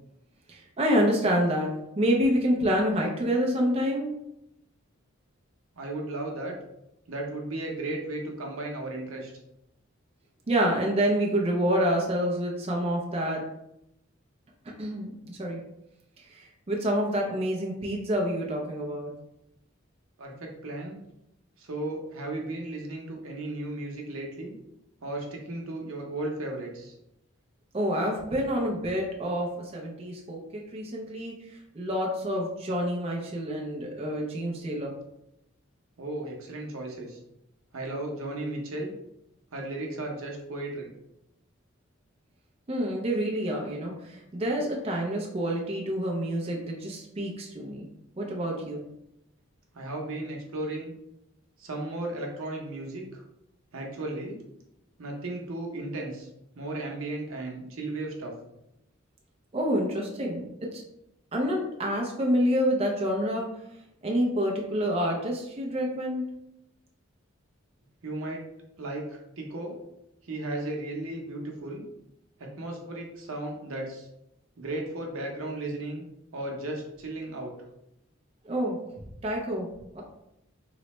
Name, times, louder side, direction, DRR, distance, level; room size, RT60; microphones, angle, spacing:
voice 1, 0.5-4.1 10.5-13.4 14.8-15.6 16.3-19.1 27.7-31.3 31.7-34.9 42.7-47.9 48.2-48.8 59.5-60.8 61.3-63.5 64.0-66.2 78.4-78.8 79.2-79.7 79.9-80.0, equal, 30° right, -1 dB, 0.5 m, -27 dB
voice 2, 5.8-6.6 7.1-9.3 20.2-21.0 21.6-24.5 25.0-26.9 36.0-37.2 37.7-38.9 39.5-40.9 49.7-50.9 51.6-53.2 53.7-54.4 55.0-56.3 56.6-58.3 68.0-68.4 68.8-69.8 70.2-71.8 72.4-74.1 74.6-76.0 76.3-77.5, right 2 dB, 85° right, 0 dB, 0.7 m, -35 dB
3.8 x 2.1 x 3.0 m, 0.83 s
head